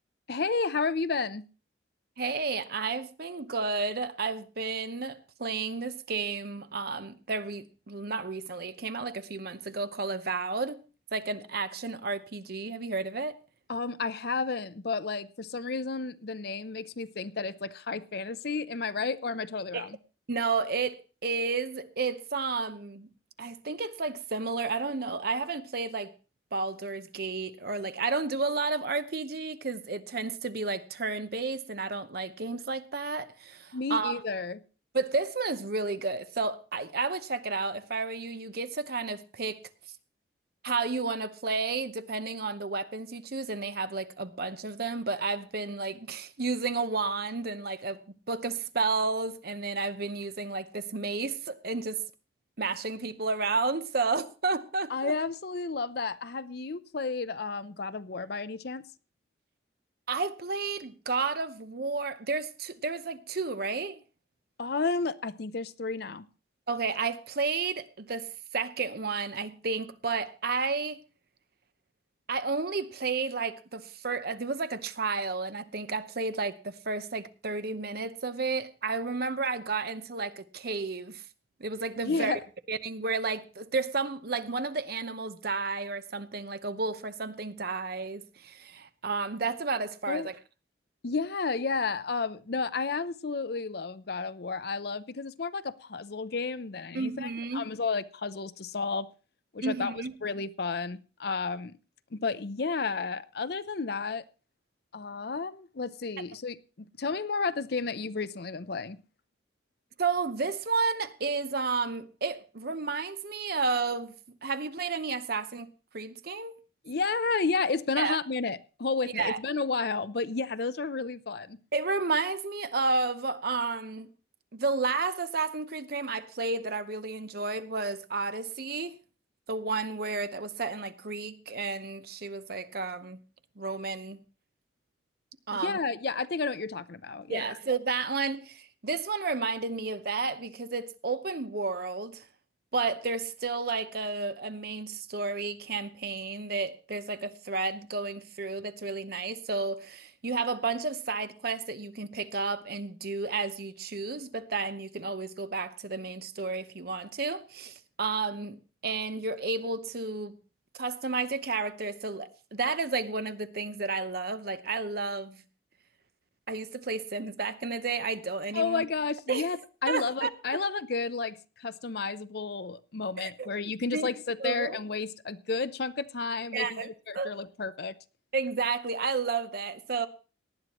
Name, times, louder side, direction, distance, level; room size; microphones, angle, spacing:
voice 1, 0.3-1.4 13.7-20.0 33.7-34.6 54.9-58.9 64.6-66.3 82.0-82.4 90.1-90.3 91.0-99.1 99.5-101.7 102.1-104.2 104.9-106.6 107.0-109.0 116.8-121.6 135.5-137.4 168.5-177.9, left 4 dB, 55° left, 0.6 m, -32 dB
voice 2, 2.2-10.8 11.1-13.3 19.7-19.8 20.3-23.1 23.4-26.1 26.5-34.2 34.9-39.6 40.6-52.0 52.6-55.1 60.1-64.0 66.7-71.0 72.3-81.2 81.6-82.4 82.7-90.4 96.9-97.6 99.6-100.1 110.0-114.1 114.4-116.6 118.0-118.2 119.1-119.4 121.7-124.1 124.5-129.0 129.5-133.2 133.6-134.2 135.5-135.8 137.3-142.3 142.7-158.6 158.8-160.4 160.7-165.4 166.5-168.9 169.3-169.5 169.9-170.3 173.2-173.5 173.9-174.1 174.4-174.8 176.5-176.9 177.1-177.3 178.3-180.1, right 4 dB, 55° right, 0.8 m, -32 dB
18.5 x 11.5 x 3.0 m
head